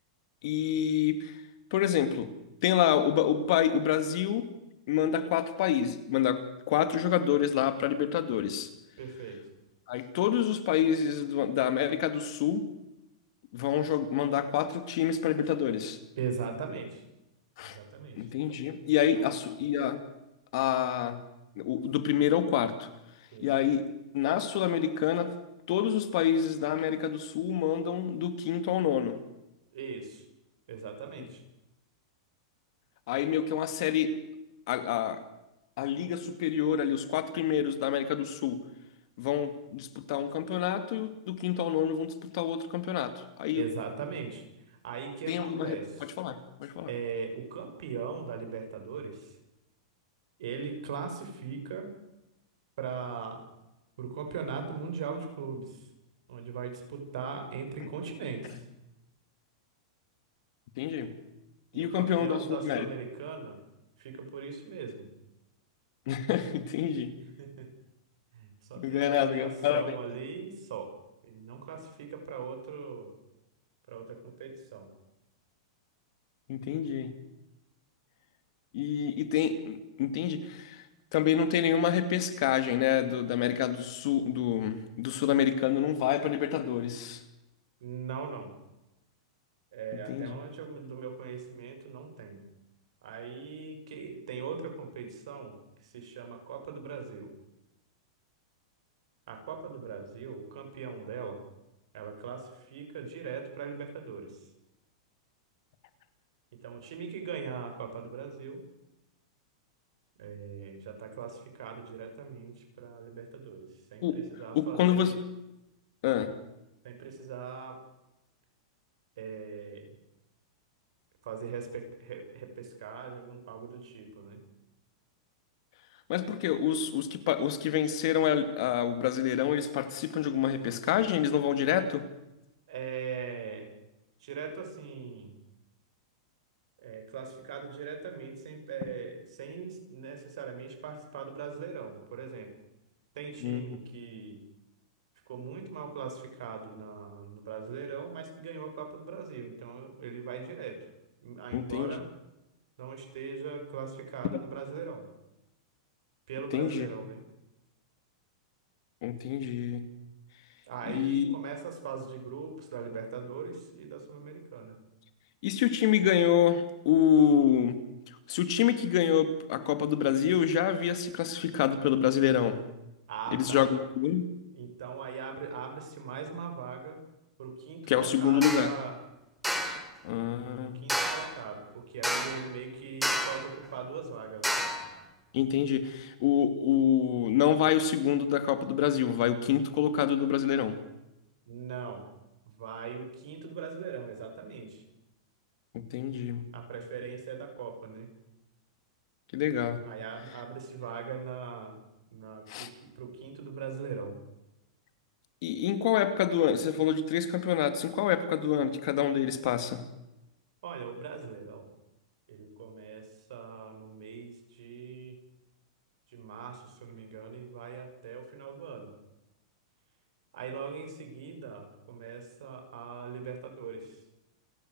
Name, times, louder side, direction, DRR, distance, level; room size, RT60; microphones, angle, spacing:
voice 1, 0.4-1.3 1.7-2.3 2.6-4.5 4.9-8.7 9.9-12.6 13.5-16.0 17.6-17.8 18.2-20.0 20.5-21.2 21.6-22.9 23.4-23.9 24.1-25.3 25.7-29.2 31.2-31.3 33.1-34.2 34.7-35.2 35.8-38.6 39.2-43.7 45.3-46.9 60.8-61.1 61.7-62.9 66.1-67.1 68.8-70.0 76.5-77.1 78.7-80.8 81.1-87.2 90.1-90.3 114.0-114.2 114.5-115.2 116.0-116.3 126.1-132.1 143.4-143.8 151.5-152.0 156.5-156.9 159.0-159.9 160.9-161.3 165.4-167.8 168.3-172.6 173.3-174.3 177.9-178.7 180.0-180.8 185.3-190.8 195.7-196.5 199.3-199.8 202.5-202.7 205.4-209.8, left 10 dB, 60° left, 10 dB, 2.6 m, -27 dB
voice 2, 9.0-9.5 16.2-17.0 17.6-18.2 18.9-19.3 23.3-23.5 29.7-30.2 30.7-31.4 43.5-45.9 46.9-49.4 50.4-51.9 52.8-53.4 54.0-55.8 56.3-58.6 61.7-63.6 64.0-65.1 67.4-67.7 68.3-70.9 71.2-73.1 73.9-74.9 87.8-88.5 89.7-92.4 93.0-97.3 99.3-101.4 101.9-104.4 106.5-108.6 110.2-115.2 116.8-117.8 119.2-120.0 121.2-124.4 132.7-133.7 134.2-135.4 136.8-142.5 143.1-144.4 145.3-150.8 151.2-152.1 152.8-155.1 156.3-157.2 160.7-164.8 173.1-173.7 174.5-177.0 177.4-178.9 180.4-184.6 191.5-192.0 192.5-194.8 196.5-198.1 199.8-201.8 202.1-202.7 202.9-204.2 210.6-211.7 212.3-215.2 216.1-218.9 220.3-224.0, right 6 dB, 75° right, 5 dB, 6.7 m, -40 dB
sound 1, 178.4-178.7 179.4-179.8 180.9-181.4 182.0-182.5 183.0-183.5 184.4-184.9, equal, ahead, 3.7 m, -30 dB
29.0 x 12.5 x 8.2 m, 0.92 s
supercardioid pair, 145°, 3 cm